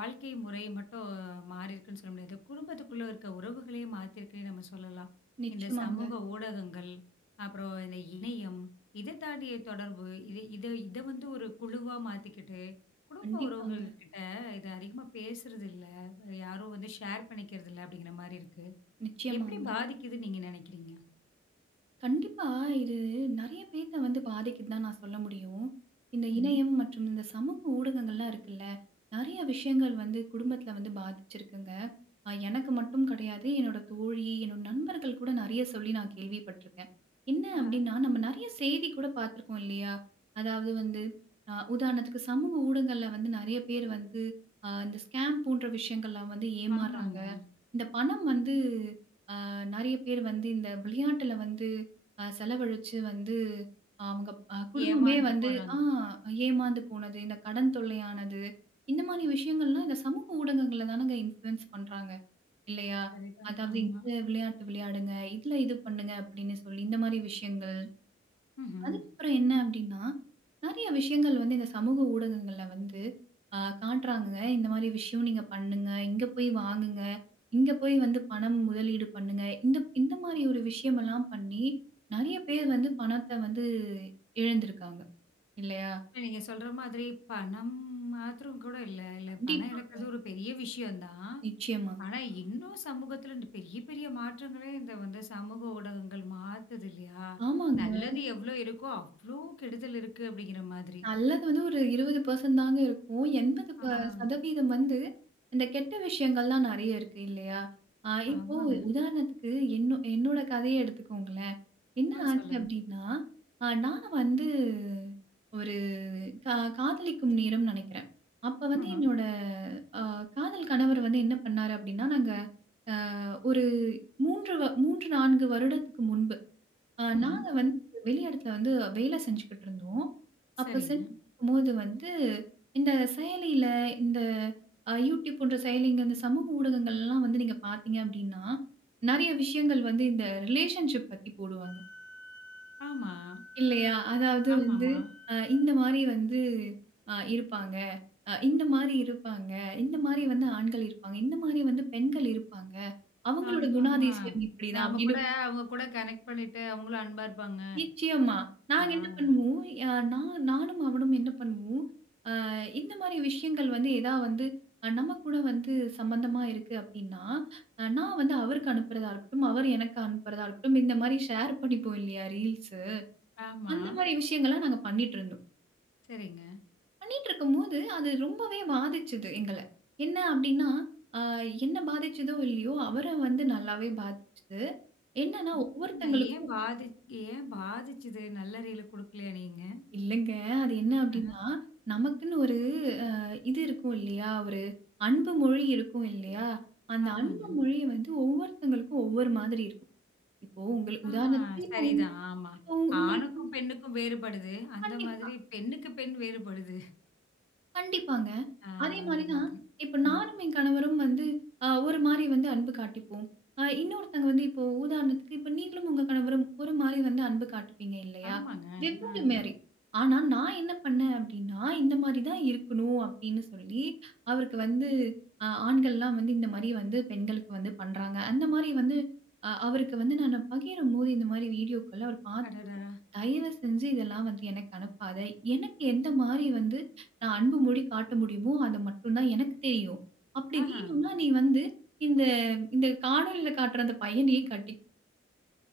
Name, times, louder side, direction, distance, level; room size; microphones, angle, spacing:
voice 1, 0.0-5.1 5.5-7.0 7.4-8.7 8.9-12.7 13.1-18.7 19.3-21.0 26.3-26.6 37.5-37.9 46.7-47.4 54.7-55.8 63.1-64.1 68.6-69.0 86.1-91.5 92.0-97.4 97.8-101.1 103.8-104.3 108.3-108.8 112.1-112.7 118.8-119.0 127.1-127.5 130.6-131.1 142.8-143.4 144.5-145.1 153.4-154.4 154.7-157.8 158.8-159.3 173.4-174.1 176.1-176.6 185.5-185.6 185.9-189.8 191.1-191.2 197.0-197.6 201.0-202.6 202.9-206.9 208.6-209.6 210.0-210.2 218.2-219.3 232.4-233.0 240.5-241.0, left 3 dB, 75° left, 0.4 m, -39 dB
voice 2, 5.4-6.1 13.2-13.9 19.0-19.7 22.0-25.7 26.1-28.8 29.1-31.9 32.3-36.9 37.3-40.0 40.4-41.1 41.5-44.3 44.6-47.4 47.7-48.9 49.3-51.9 52.2-53.7 54.0-58.5 58.9-62.2 62.7-63.1 63.4-67.9 68.8-70.1 70.6-73.1 73.5-77.2 77.5-81.7 82.1-84.1 84.4-85.0 85.6-86.0 89.4-90.1 91.4-92.0 97.4-98.2 101.0-105.1 105.5-107.7 108.0-111.5 112.0-113.2 113.6-115.1 115.5-118.0 118.4-122.5 122.9-126.4 127.0-130.1 130.6-131.0 131.4-132.4 132.7-134.5 134.9-138.6 139.0-141.0 141.4-141.8 143.6-145.0 145.3-146.7 147.1-148.0 148.3-152.9 153.2-155.2 157.7-161.9 162.2-164.5 164.8-173.0 173.7-175.4 177.0-179.6 180.0-180.9 181.1-184.2 184.5-184.7 185.2-186.5 189.9-191.6 191.9-194.7 195.0-196.6 196.9-199.7 200.6-202.0 202.7-203.5 204.8-205.3 207.7-208.4 208.8-209.5 209.8-213.3 213.6-218.4 218.8-219.5 219.9-225.1 225.4-229.1 229.4-232.5 233.1-240.0 240.3-241.7 242.0-244.8, right 2 dB, 30° right, 0.3 m, -30 dB
Wind instrument woodwind instrument, 141.6-145.7, left 1 dB, 55° left, 1.2 m, -50 dB
2.6 x 2.4 x 4.0 m
head